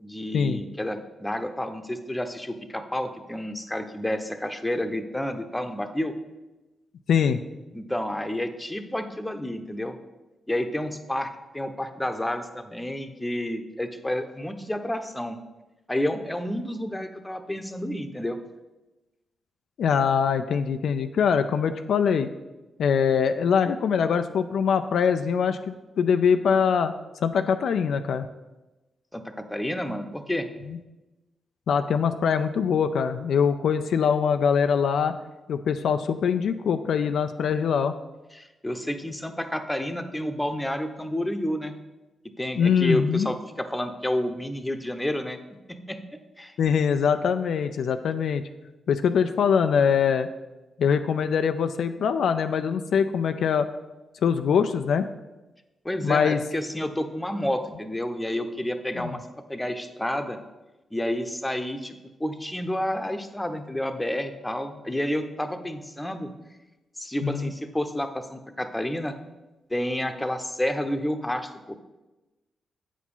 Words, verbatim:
de Sim. queda d'água e tal. Não sei se tu já assistiu o Pica-Pau, que tem uns caras que descem a cachoeira gritando e tal, no barril. Sim. Então, aí é tipo aquilo ali, entendeu? E aí tem uns parques, tem o Parque das Aves também, que é tipo é um monte de atração. Aí é um, é um dos lugares que eu tava pensando em ir, entendeu? Ah, entendi, entendi. Cara, como eu te falei, é, lá eu recomendo. Agora, se for para uma praiazinha, eu acho que tu deve ir para Santa Catarina, cara. Santa Catarina, mano? Por quê? Lá tem umas praias muito boas, cara. Eu conheci lá uma galera lá e o pessoal super indicou pra ir nas praias de lá, ó. Eu sei que em Santa Catarina tem o Balneário Camboriú, né? E tem aqui o Uhum. pessoal fica falando que é o mini Rio de Janeiro, né? Sim, exatamente, exatamente. Por isso que eu tô te falando, é, eu recomendaria você ir pra lá, né? Mas eu não sei como é que é seus gostos, né? Pois é, é porque Mas, assim, eu tô com uma moto, entendeu? E aí eu queria pegar uma assim pra pegar a estrada e aí sair, tipo, curtindo a, a estrada, entendeu? A B R e tal. E aí eu tava pensando, se, tipo assim, se fosse lá pra Santa Catarina, tem aquela Serra do Rio Rastro, pô.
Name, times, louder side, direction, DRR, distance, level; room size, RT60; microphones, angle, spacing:
voice 1, 0.0-6.1 7.7-10.0 10.5-15.4 15.9-18.4 29.1-29.2 29.5-30.5 38.3-41.7 42.4-45.4 45.7-46.0 46.4-46.5 55.8-59.2 59.5-60.4 60.9-61.9 62.2-66.3 67.0-69.1 69.7-71.7, left 1 dB, 10° left, 7 dB, 0.8 m, -30 dB
voice 2, 7.1-7.4 19.8-22.3 22.8-26.9 27.2-28.3 30.7-30.8 31.7-35.1 35.5-37.9 42.6-43.3 46.6-48.4 48.9-50.3 50.8-53.7 54.2-55.1 56.0-56.4 59.0-59.1 67.2-67.5, left 7 dB, 75° left, 8 dB, 0.3 m, -23 dB
7.9 x 5.0 x 5.5 m, 1.1 s
supercardioid pair, 55°, 0 cm